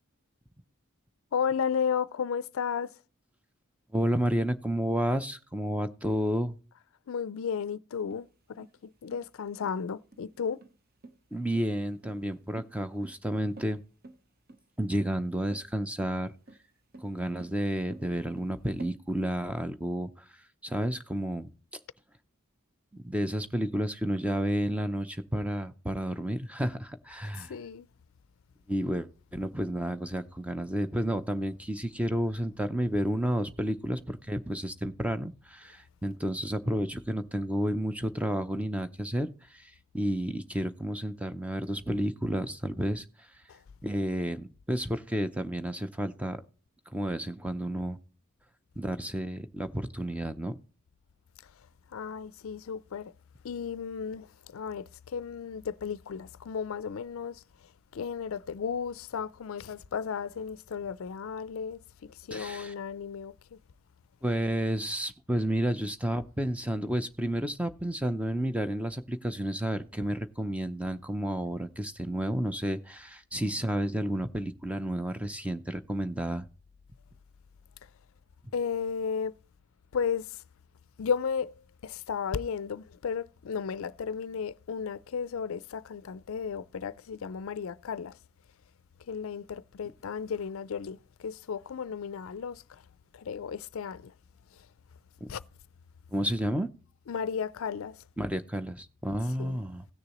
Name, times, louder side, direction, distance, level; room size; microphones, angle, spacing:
voice 1, 1.3-2.9 7.1-8.7 9.0-10.6 27.3-27.9 43.5-43.6 51.9-53.1 53.4-57.4 57.9-63.6 78.5-79.3 79.9-80.4 81.0-88.2 89.1-92.8 93.1-94.1 94.5-94.7 95.3-95.4 97.1-98.0 99.4-99.6, left 6 dB, 70° left, 0.4 m, -34 dB
voice 2, 3.9-6.6 11.3-13.8 14.8-16.3 17.0-20.1 20.6-21.5 23.0-27.5 28.7-43.3 43.8-46.4 46.9-48.0 48.8-50.5 62.3-62.7 64.2-76.5 96.1-96.7 98.2-99.9, right 1 dB, 5° right, 0.5 m, -31 dB
sound 1, 8.1-19.0, right 2 dB, 45° right, 0.8 m, -51 dB
16.5 x 6.7 x 3.0 m
head